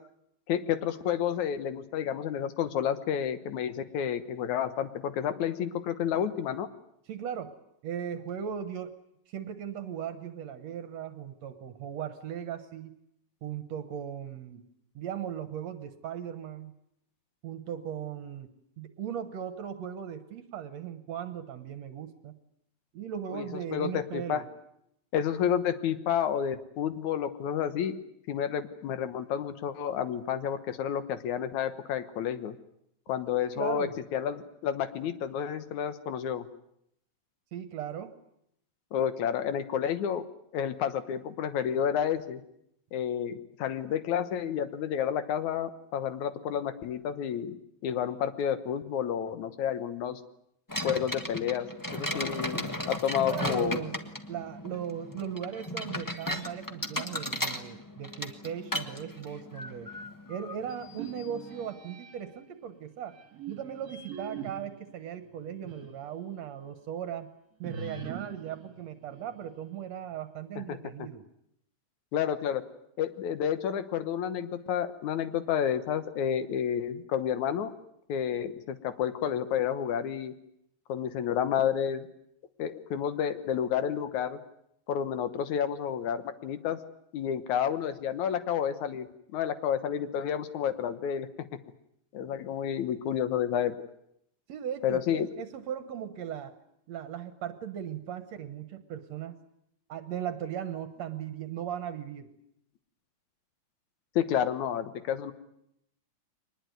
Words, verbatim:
¿Qué, qué otros juegos eh, le gusta, digamos, en esas consolas que, que me dice que, que juega bastante? Porque esa Play cinco creo que es la última, ¿no? Sí, claro. Eh, juego Dios, siempre tiendo a jugar Dios de la Guerra junto con Hogwarts Legacy, junto con, digamos, los juegos de Spider-Man, junto con de- uno que otro juego de FIFA de vez en cuando también me gusta. Y los Uy, juegos esos de juegos de FIFA, N F L. esos juegos de FIFA o de fútbol o cosas así, sí me, re- me remontan mucho a mi infancia porque eso era lo que hacía en esa época del colegio, cuando Sí, eso claro. existían las, las maquinitas, no sé si usted las conoció. Sí, claro. Oh, claro, en el colegio el pasatiempo preferido era ese, eh, salir de clase y antes de llegar a la casa pasar un rato por las maquinitas y, y jugar un partido de fútbol o no sé, algunos juegos de peleas. Eso sí ha tomado Claro, como, los, la- los, los lugares donde estaban varias consolas de, de, de PlayStation, de Xbox, donde era, era un negocio bastante interesante porque, ¿sabes? Yo también lo visitaba cada vez que salía del colegio, me duraba una o dos horas, me regañaban al llegar porque me tardaba, pero de todos modos era bastante entretenido. claro, claro. Eh, de, de hecho recuerdo una anécdota, una anécdota de esas eh, eh, con mi hermano que se escapó del colegio para ir a jugar y con mi señora madre eh, fuimos de, de lugar en lugar por donde nosotros íbamos a jugar maquinitas y en cada uno decía, no, él acabó de salir, no, él acabó de salir, y entonces íbamos como detrás de él. Es algo muy, muy curioso de esa época. Sí, de hecho, Pero sí, es, eso fueron como que la, la- las partes de la infancia que muchas personas ah, de la actualidad no están viviendo, no van a vivir. sí, claro, no, ahorita es un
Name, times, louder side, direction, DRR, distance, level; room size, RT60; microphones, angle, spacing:
voice 1, 0.5-6.7 23.3-23.4 23.7-24.4 25.1-28.0 28.3-32.6 33.1-36.5 38.9-40.3 40.5-42.4 42.9-47.6 47.8-50.2 50.8-53.8 70.7-71.1 72.1-72.6 73.0-77.7 78.1-80.3 80.9-82.1 82.6-84.4 84.9-86.8 87.1-89.1 89.3-91.3 92.1-93.8 94.8-95.3 104.2-105.3, left 9 dB, 75° left, 12 dB, 2.6 m, -30 dB
voice 2, 7.1-7.5 7.8-8.9 9.3-12.9 13.4-14.6 15.0-16.7 17.4-22.3 22.9-24.5 33.5-34.0 37.5-38.1 53.1-53.9 54.3-59.9 60.3-63.2 63.5-67.3 67.6-71.2 94.5-96.5 96.9-99.4 99.9-102.3, right 9 dB, 65° right, 11 dB, 2.3 m, -38 dB
sound 1, 50.7-61.7, left 1 dB, 20° left, 0.5 m, -36 dB
sound 2, 60.6-62.5 63.1-66.0 66.4-66.5 67.6-69.7, right 6 dB, 30° right, 3.0 m, -44 dB
23.5 x 20.0 x 9.4 m, 0.77 s
omnidirectional pair, 3.4 m